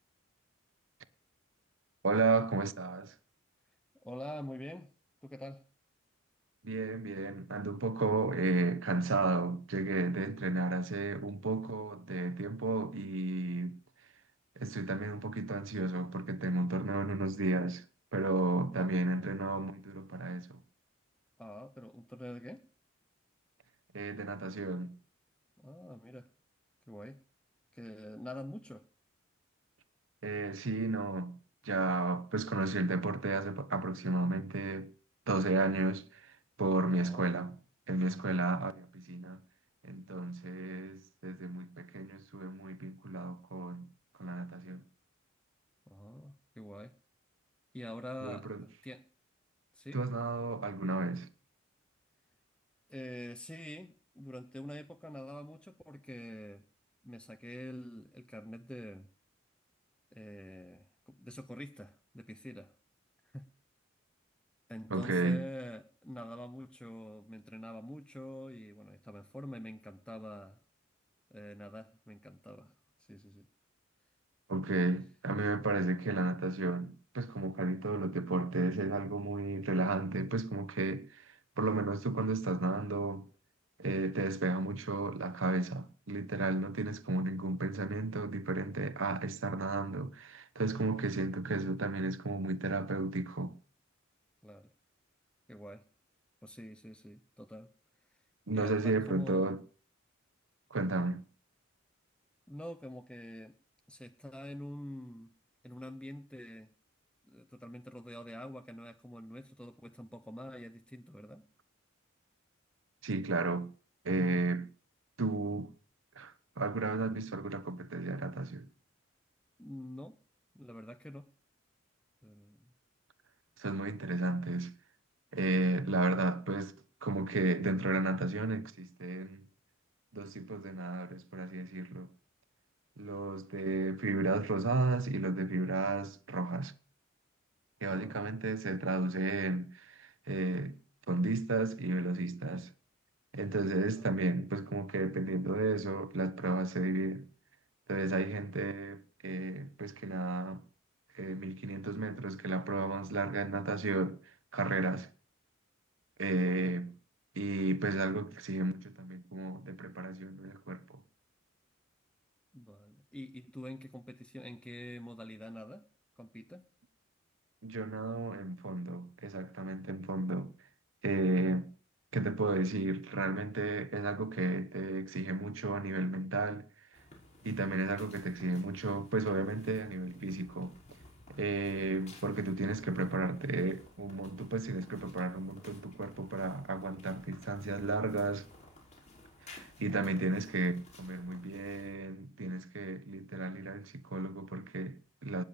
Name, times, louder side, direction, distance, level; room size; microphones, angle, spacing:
voice 1, 2.0-3.1 6.6-13.8 14.6-17.8 18.1-20.6 23.9-24.9 30.2-31.3 31.6-34.9 35.3-36.2 36.6-37.5 37.9-39.4 39.8-43.9 44.2-44.8 48.2-48.6 49.9-51.3 64.9-65.4 74.5-81.1 81.6-83.3 83.8-93.5 98.5-99.6 100.7-101.2 113.0-113.7 114.0-114.7 115.2-115.7 116.2-118.7 123.6-124.7 125.3-126.7 127.0-129.5 130.1-132.1 133.0-136.7 137.8-140.8 141.1-142.7 143.3-147.3 147.9-150.6 151.1-154.2 154.5-155.1 156.2-156.9 157.4-161.0 167.6-170.5 171.0-171.7 172.1-176.6 177.4-180.7 181.3-188.5 189.5-195.4, right 2 dB, 70° right, 1.0 m, -33 dB
voice 2, 3.9-4.9 5.2-5.6 18.8-18.9 21.4-22.6 25.6-26.3 26.9-27.2 27.7-28.8 36.9-37.2 45.9-46.9 47.7-48.5 48.8-49.0 49.7-50.0 52.9-56.6 57.0-59.1 60.1-62.7 63.3-63.5 64.7-70.6 71.3-72.7 73.1-73.5 94.4-94.7 95.5-95.8 96.4-97.7 98.5-99.6 102.5-103.6 103.9-105.3 105.6-106.7 107.3-111.5 119.6-120.2 120.5-121.3 122.2-122.7 137.9-138.2 144.0-144.1 162.5-165.9 166.2-166.7 171.2-171.3 189.9-190.2, equal, 5° left, 0.7 m, -46 dB
sound 1, 176.9-191.9, left 2 dB, 35° left, 6.0 m, -57 dB
19.0 x 7.2 x 7.1 m
head